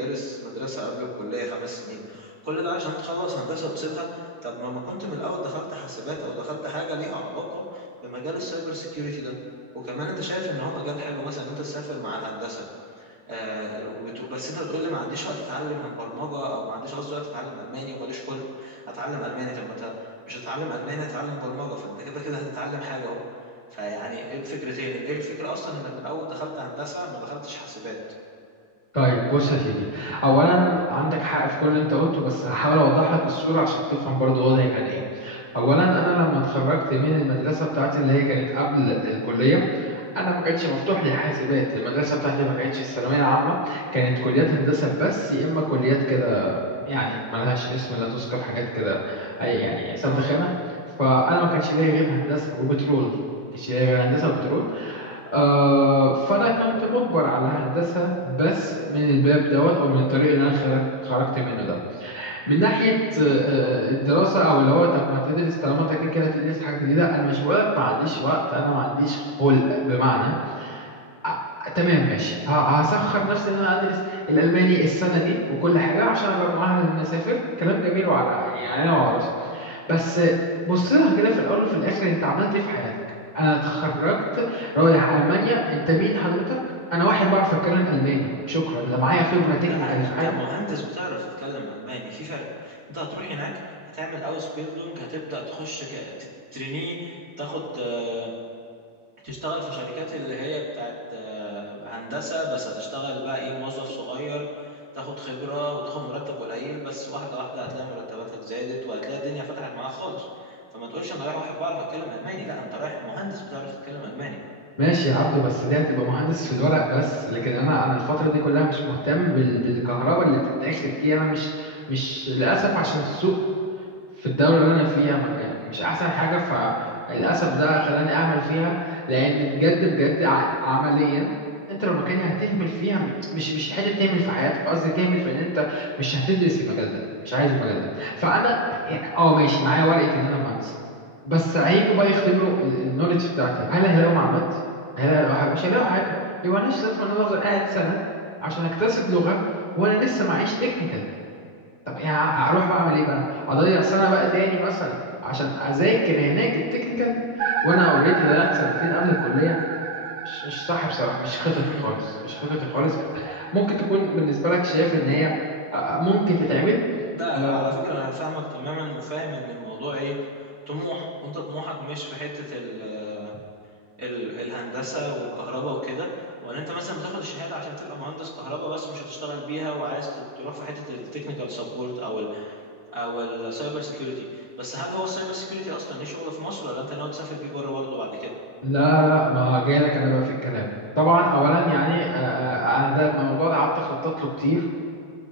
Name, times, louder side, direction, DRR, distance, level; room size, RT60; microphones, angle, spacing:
voice 1, 0.0-9.3 9.7-12.6 13.0-23.2 23.7-28.0 50.0-50.3 89.6-96.1 96.5-98.3 99.2-114.4 161.5-161.9 167.1-173.3 174.0-182.6 182.9-188.4, equal, 30° right, -4 dB, 2.2 m, -32 dB
voice 2, 28.9-46.6 46.8-50.5 51.0-53.1 53.5-70.9 71.2-80.4 80.6-82.9 83.3-86.6 86.9-90.3 114.8-123.3 124.2-131.3 131.7-138.5 138.8-140.7 141.2-144.4 144.9-146.1 146.4-148.0 148.4-149.4 149.7-151.1 151.8-154.9 155.2-157.1 157.4-159.6 160.2-166.8 167.3-167.7 188.6-190.7 190.9-194.7, equal, 20° left, -6 dB, 1.2 m, -22 dB
sound 1, 157.4-165.4, right 9 dB, 85° right, 2.5 m, -30 dB
27.5 x 15.0 x 2.7 m, 2.4 s
omnidirectional pair, 4.3 m